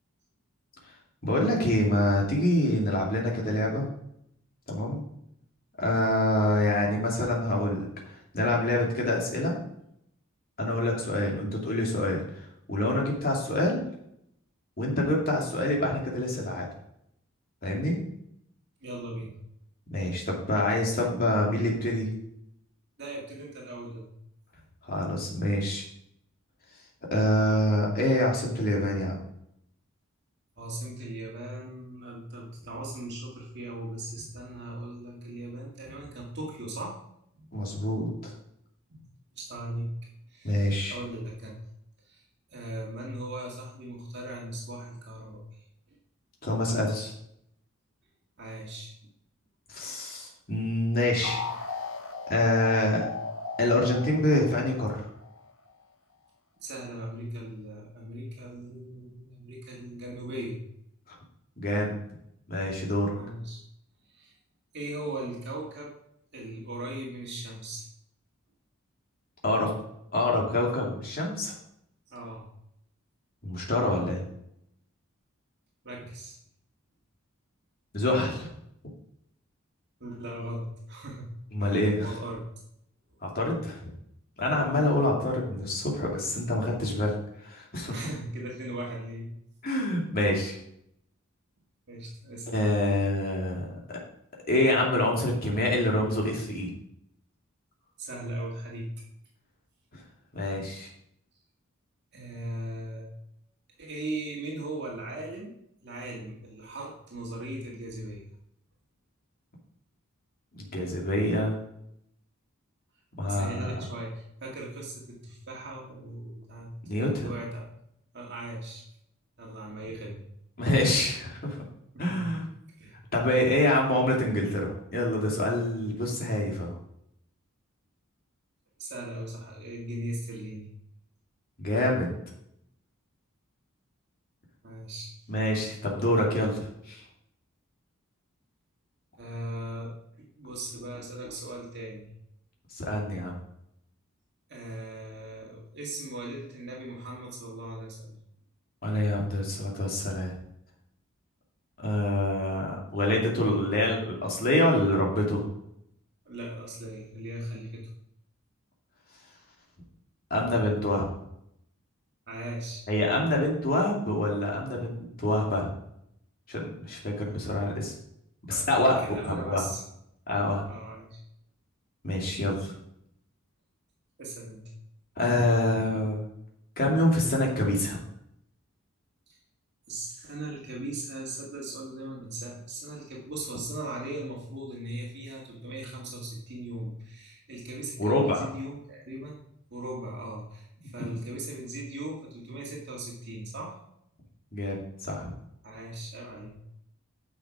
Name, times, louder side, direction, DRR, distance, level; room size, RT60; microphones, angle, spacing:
voice 1, 1.2-3.9 4.7-5.0 5.8-9.6 10.6-13.8 14.8-16.7 17.6-18.0 19.9-22.1 24.8-25.8 27.1-29.2 37.5-38.3 40.4-40.9 46.4-47.1 49.7-51.7 52.3-53.0 53.6-55.1 61.1-61.2 61.6-61.9 62.5-63.1 69.4-69.7 70.1-71.5 73.4-74.2 77.9-78.5 81.5-82.1 83.2-83.8 84.4-87.2 87.4-87.9 89.6-90.6 92.5-93.6 94.5-96.7 100.3-100.9 110.6-111.6 113.2-113.7 116.9-117.3 120.6-121.7 122.0-122.4 123.1-126.7 131.6-132.1 135.3-136.5 136.9-137.0 142.7-143.4 148.8-150.3 151.8-155.5 160.3-161.1 162.9-165.7 166.5-167.9 168.5-168.9 169.3-169.7 170.3-170.7 172.0-172.7 175.2-176.3 176.8-178.0 188.0-188.5 194.5-195.3, left 1 dB, 45° left, -1 dB, 2.5 m, -26 dB
voice 2, 18.8-19.3 23.0-24.0 30.6-36.9 37.3-37.5 38.9-39.0 39.3-41.5 42.0-42.2 42.5-45.4 48.4-49.1 56.6-60.6 63.2-63.6 64.1-64.4 64.7-66.0 66.3-67.8 72.1-72.5 75.8-76.4 80.0-81.3 81.6-81.8 82.0-82.4 84.4-84.7 87.9-89.3 91.9-92.5 98.0-98.9 102.1-103.1 103.8-105.5 105.8-108.2 113.2-117.7 118.1-118.8 119.4-120.2 121.9-122.2 122.8-123.0 128.8-130.7 134.6-135.1 136.2-136.3 139.2-139.9 140.4-142.1 144.5-148.2 156.3-157.8 162.3-162.8 167.3-167.4 168.5-169.8 170.6-171.2 174.2-174.6 179.9-189.4 189.7-193.8 195.6-196.6, right 1 dB, 55° right, -2 dB, 2.0 m, -38 dB
sound 1, 51.2-55.7, left 4 dB, 65° left, 1.0 m, -36 dB
9.6 x 6.2 x 4.9 m, 0.73 s
head